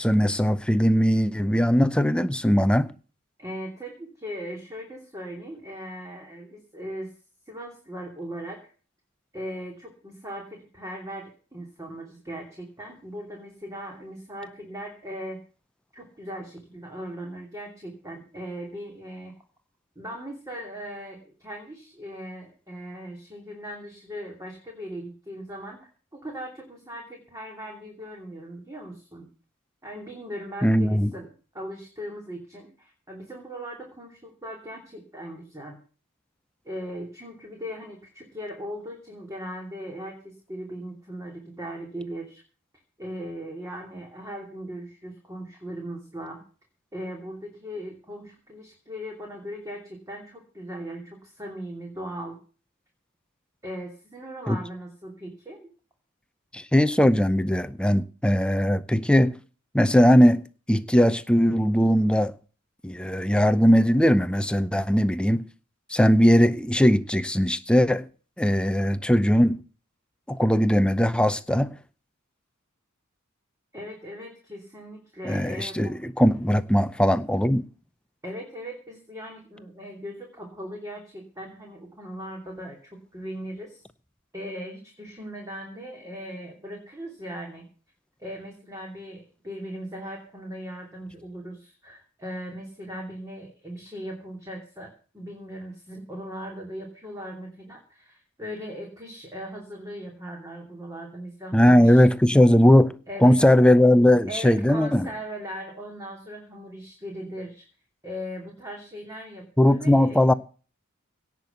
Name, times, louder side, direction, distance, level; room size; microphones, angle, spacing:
voice 1, 0.0-2.9 30.6-31.1 54.5-54.6 56.5-59.4 59.7-60.4 60.7-62.3 62.8-65.4 65.9-68.1 68.4-69.6 70.3-71.8 75.2-77.6 101.5-105.1 109.6-110.3, equal, 5° left, 0.6 m, -19 dB
voice 2, 3.4-7.1 7.5-8.7 9.3-15.4 15.9-19.3 20.0-29.3 29.8-31.3 31.5-35.8 36.6-42.4 43.0-46.4 46.9-52.4 53.6-55.7 73.7-76.0 78.2-83.8 84.3-87.7 88.2-102.1 103.1-103.4 103.8-107.7 108.0-110.3, equal, 15° right, 2.8 m, -39 dB
17.5 x 6.0 x 8.0 m
head